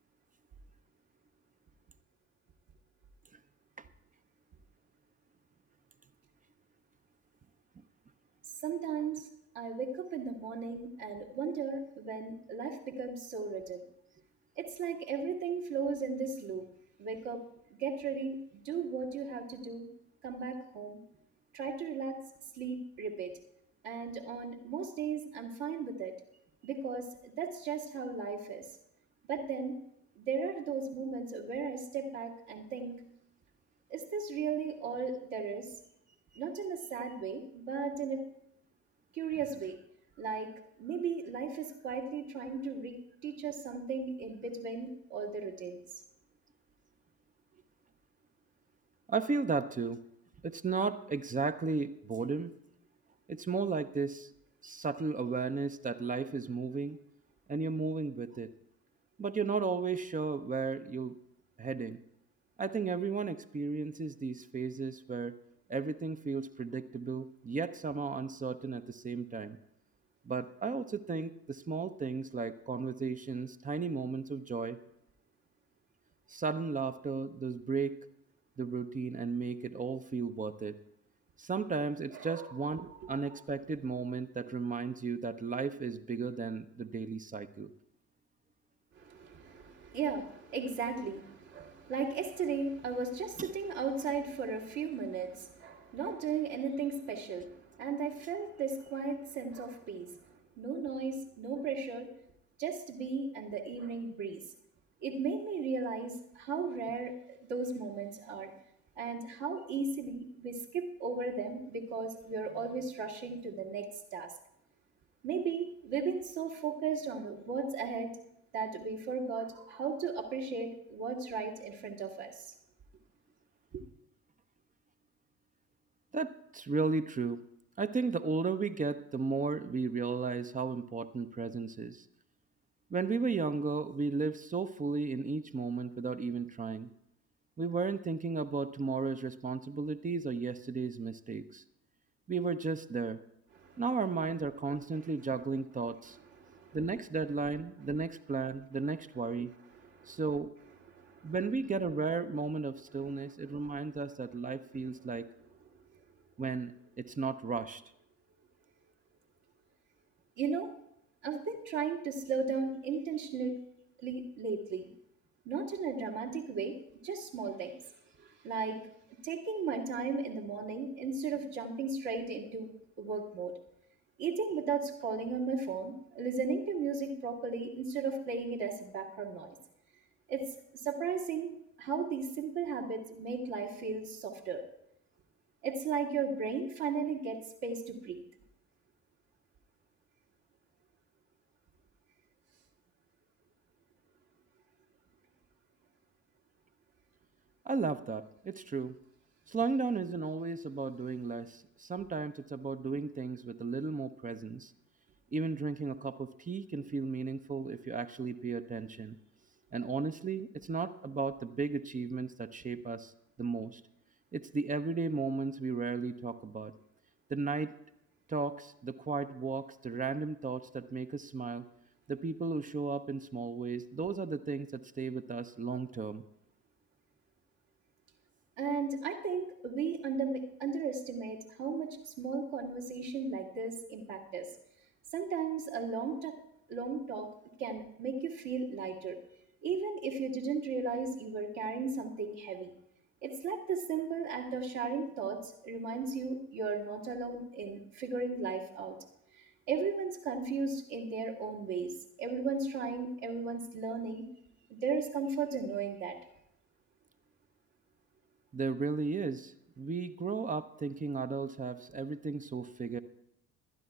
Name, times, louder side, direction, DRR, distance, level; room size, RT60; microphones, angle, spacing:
voice 1, 8.6-9.3 9.6-13.8 14.6-16.7 17.0-17.4 17.7-18.4 18.7-19.9 20.2-21.0 21.5-22.2 22.5-23.3 23.8-26.1 26.6-28.6 29.3-29.8 30.2-33.0 33.9-35.7 36.3-38.2 39.1-39.8 40.2-45.8 82.1-82.6 82.9-83.1 89.0-100.2 100.6-102.1 102.6-104.4 105.0-108.5 109.0-113.9 114.1-114.3 115.2-118.1 118.5-122.5 123.7-123.8 143.6-143.8 146.4-146.8 149.9-150.2 150.9-151.3 160.4-160.7 161.2-163.5 164.0-164.9 165.5-166.8 167.0-167.7 168.4-168.8 169.2-173.5 174.2-179.6 180.3-180.5 180.8-184.6 185.6-188.2 228.6-234.5 235.1-236.4 236.7-237.3 237.6-239.2 239.6-242.7 243.2-249.0 249.4-251.9 252.2-254.2 254.7-256.2, right 5 dB, 60° right, -2 dB, 1.9 m, -36 dB
voice 2, 49.1-50.0 50.4-52.5 53.3-54.3 54.6-57.0 57.5-58.5 59.2-61.2 61.6-62.0 62.6-65.3 65.7-69.6 70.3-74.8 76.3-78.0 78.6-80.7 81.4-87.7 93.4-93.5 126.1-127.4 127.8-132.0 132.9-136.9 137.6-141.6 142.3-143.2 143.8-146.2 146.7-149.5 150.1-150.5 151.2-155.3 156.4-156.7 157.0-157.8 197.6-199.0 199.5-204.7 205.3-209.2 209.7-213.1 213.4-213.8 214.3-216.7 217.3-217.7 218.3-221.6 222.1-226.2 258.5-263.0, right 4 dB, 20° right, 12 dB, 0.6 m, -35 dB
21.0 x 12.5 x 2.3 m, 0.77 s
figure-of-eight pair, 50°, 46 cm